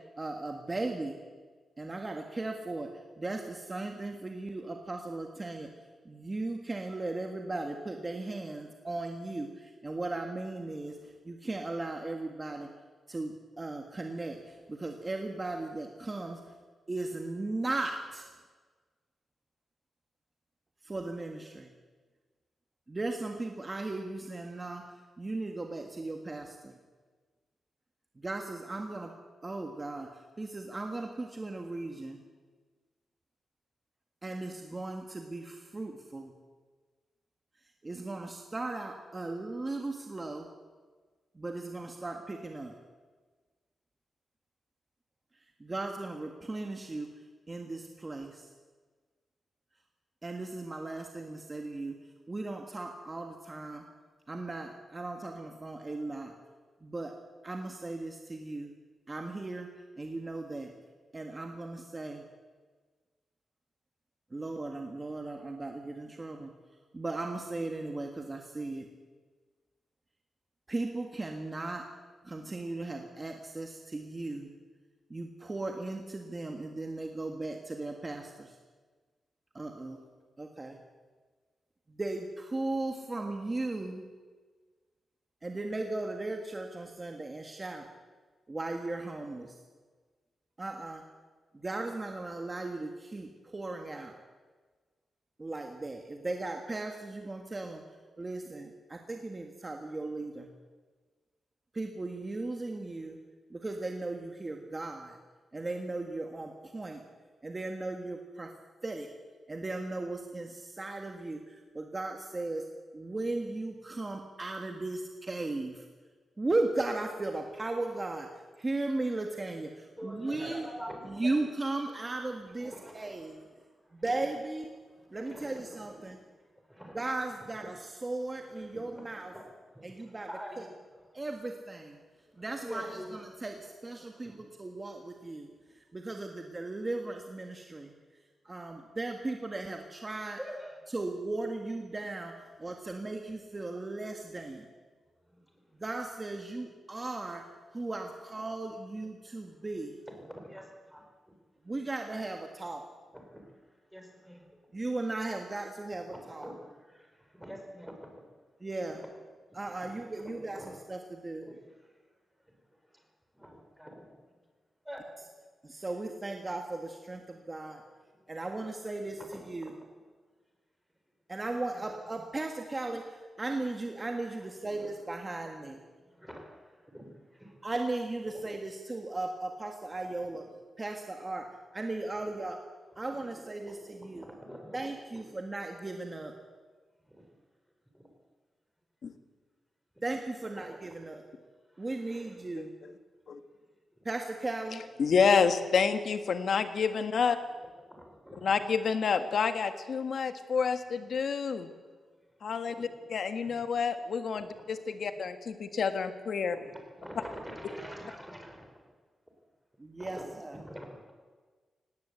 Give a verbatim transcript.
a, a baby, and I got to care for it. That's the same thing for you, Apostle Latanya. You can't let everybody put their hands on you. And what I mean is, you can't allow everybody to uh, connect, because everybody that comes is not for the ministry. There's some people I hear you saying, nah, you need to go back to your pastor. God says, I'm going to, oh God, he says, I'm going to put you in a region and it's going to be fruitful. It's going to start out a little slow, but it's going to start picking up. God's going to replenish you in this place. And this is my last thing to say to you. We don't talk all the time. I'm not, I don't talk on the phone a lot. But I'm going to say this to you. I'm here and you know that. And I'm going to say, Lord, I'm, Lord, I'm about to get in trouble. But I'm going to say it anyway because I see it. People cannot continue to have access to you. You pour into them and then they go back to their pastors. Uh-uh. Okay. They pull from you and then they go to their church on Sunday and shout while you're homeless. Uh-uh. God is not going to allow you to keep pouring out like that. If they got pastors, you're going to tell them, listen, I think you need to talk to your leader. People using you because they know you hear God and they know you're on point and they know you're prophetic and they'll know what's inside of you. But God says, when you come out of this cave, woo, God, I feel the power of God. Hear me, Latanya. When you come out of this cave, baby, let me tell you something. God's got a sword in your mouth and you about to cut everything. That's why it's going to take special people to walk with you because of the deliverance ministry. Um, there are people that have tried to water you down or to make you feel less than. God says you are who I've called you to be. Yes. We got to have a talk. Yes, ma'am. You and I have got to have a talk. Yes, ma'am. Yeah. Uh-uh. You, you got some stuff to do. So we thank God for the strength of God. And I want to say this to you. And I want, uh, uh, Pastor Callie, I need you, I need you to say this behind me. I need you to say this too, uh, Apostle Ayola, Pastor Art. I need all of y'all. I want to say this to you. Thank you for not giving up. Thank you for not giving up. We need you. Pastor Callie? Yes, thank you for not giving up. Not giving up. God got too much for us to do. Hallelujah. And you know what? We're going to do this together and keep each other in prayer. Yes, sir.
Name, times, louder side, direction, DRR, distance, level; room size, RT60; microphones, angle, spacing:
voice 1, 0.2-1.2 1.8-2.9 3.2-5.7 6.1-12.7 13.1-16.5 16.9-18.3 20.8-21.7 22.9-26.8 28.2-29.1 29.4-32.2 34.2-36.3 37.8-40.5 41.3-42.7 45.6-47.1 47.5-48.5 50.2-51.9 52.3-53.8 54.3-56.3 56.8-57.1 57.4-58.7 59.1-59.7 60.0-60.7 61.1-62.2 64.3-66.5 66.9-68.9 70.7-71.8 72.2-74.5 75.1-78.6 79.5-80.0 80.4-80.8 81.9-84.0 85.4-87.9 88.5-89.6 90.6-91.0 91.5-94.2 95.4-97.8 98.2-100.5 101.7-103.2 103.5-105.2 105.5-107.0 107.4-108.5 108.8-109.1 109.5-112.7 112.9-115.9 116.4-123.4 123.9-124.7 125.1-126.2 126.9-129.3 129.8-130.3 130.6-130.7 131.1-132.0 132.4-135.5 135.7-137.9 138.4-140.4 140.9-144.7 145.7-150.0 151.6-152.8 154.7-156.5 158.6-159.0 159.5-161.5 165.6-167.8 168.3-169.8 171.3-175.8 177.6-180.4 180.8-181.5 181.7-182.6 183.0-184.3 184.7-186.3 190.0-191.3 191.8-192.7 194.0-194.8 209.8-210.6, right 2 dB, 25° right, 3 dB, 1.7 m, -37 dB
voice 2, 120.0-121.4 122.6-123.1 125.1-125.6 126.0-126.1 126.7-127.0 128.7-129.0 129.3-129.4 129.7-130.7 132.3-133.2 134.0-134.4 140.4-140.8 145.3-145.6 150.1-151.0 153.1-153.6 153.9-154.5 156.1-158.2 159.8-159.9 160.2-160.7 161.4-161.6 162.5-162.6 162.9-163.0 163.3-164.1 164.8-165.0 169.0-169.7 171.7-172.2 176.2-177.5 178.3-178.4 183.2-183.3 183.7-184.8 187.1-187.3 187.9-188.1 190.6-190.7 191.7-192.3 197.8-198.5 202.6-203.0 203.4-203.5 204.3-204.5 204.9-205.0 206.5-208.8 210.0-210.3 210.5-211.1, equal, 5° right, 3 dB, 4.6 m, -46 dB
voice 3, 195.0-197.4 198.4-201.7 202.4-206.6, left 6 dB, 65° left, 9 dB, 1.7 m, -28 dB
18.5 x 17.5 x 8.2 m, 1.4 s
wide cardioid pair, 120°, 0 cm